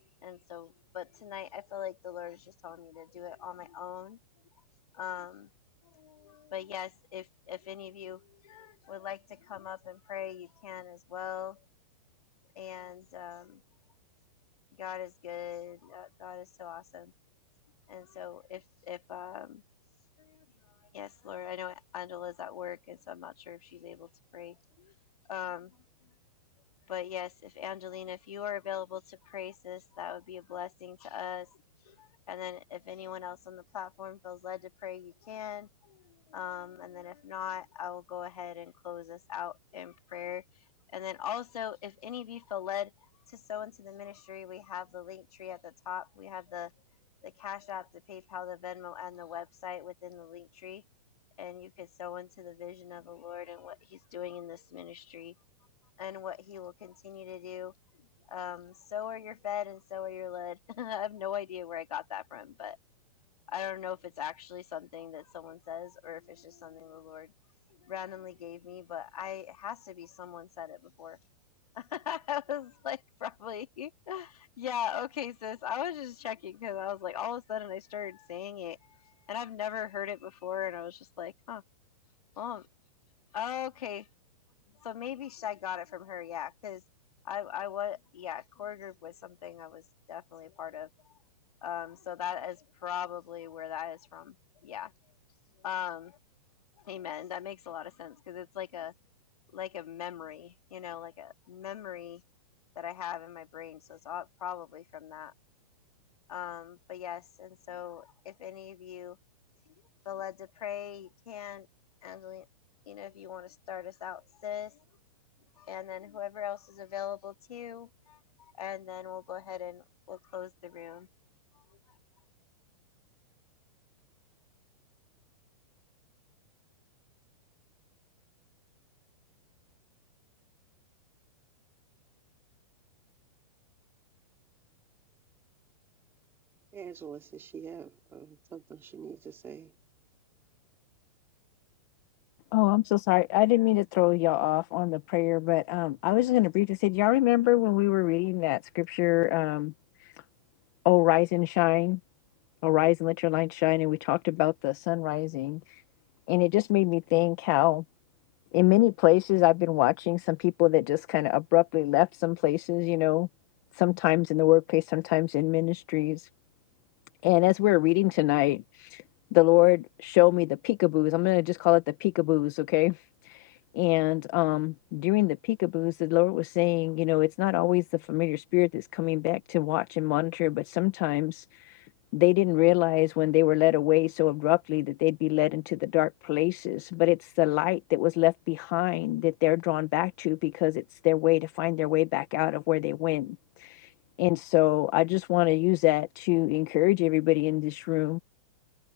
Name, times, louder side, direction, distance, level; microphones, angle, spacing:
voice 1, 0.2-4.2 4.9-5.5 5.9-11.6 12.6-13.6 14.8-17.1 17.9-19.6 20.2-20.4 20.9-24.9 25.3-25.8 26.9-31.6 31.9-40.4 40.9-42.9 43.3-46.7 47.2-50.8 51.4-55.4 56.0-57.7 58.3-62.8 63.5-67.3 67.8-71.2 71.7-81.6 82.4-82.7 83.3-84.1 84.8-86.8 87.2-90.9 91.6-94.4 94.6-94.9 95.6-96.2 96.8-98.9 99.5-102.2 102.8-105.3 106.3-109.2 110.1-111.7 112.0-112.5 112.9-114.8 115.6-121.1, left 10 dB, 75° left, 3.6 m, -40 dB
voice 2, 136.7-139.7, right 7 dB, 10° right, 4.0 m, -45 dB
voice 3, 142.5-149.7 150.0-150.1 150.9-152.0 152.6-155.8 156.3-157.8 158.5-163.3 163.7-166.3 167.2-169.0 169.3-193.9 194.2-198.2, left 22 dB, 30° left, 1.8 m, -24 dB
hypercardioid pair, 170°, 19 cm